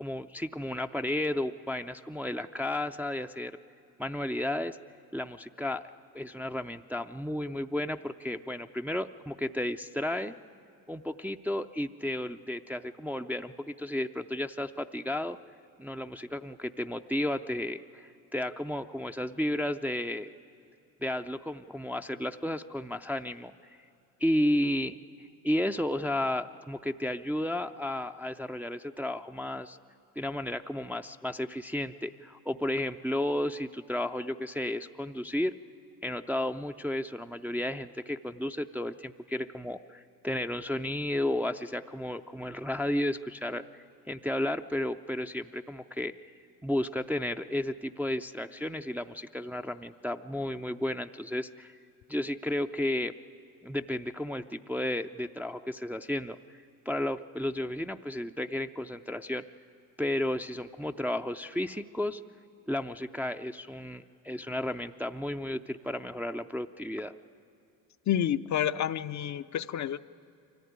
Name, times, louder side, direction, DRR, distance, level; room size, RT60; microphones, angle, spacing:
voice 1, 0.0-3.5 4.0-4.8 5.1-5.8 6.1-10.3 10.9-15.4 15.8-20.3 21.0-23.5 24.2-24.9 25.4-29.8 30.2-35.5 36.0-46.1 46.6-51.7 52.1-53.1 53.6-56.4 56.9-59.4 60.0-62.2 62.7-67.1, left 1 dB, 5° right, 7 dB, 0.5 m, -33 dB
voice 2, 68.1-70.0, left 10 dB, 45° left, 11 dB, 0.6 m, -29 dB
24.0 x 15.0 x 9.5 m, 2.5 s
supercardioid pair, 70°, 42 cm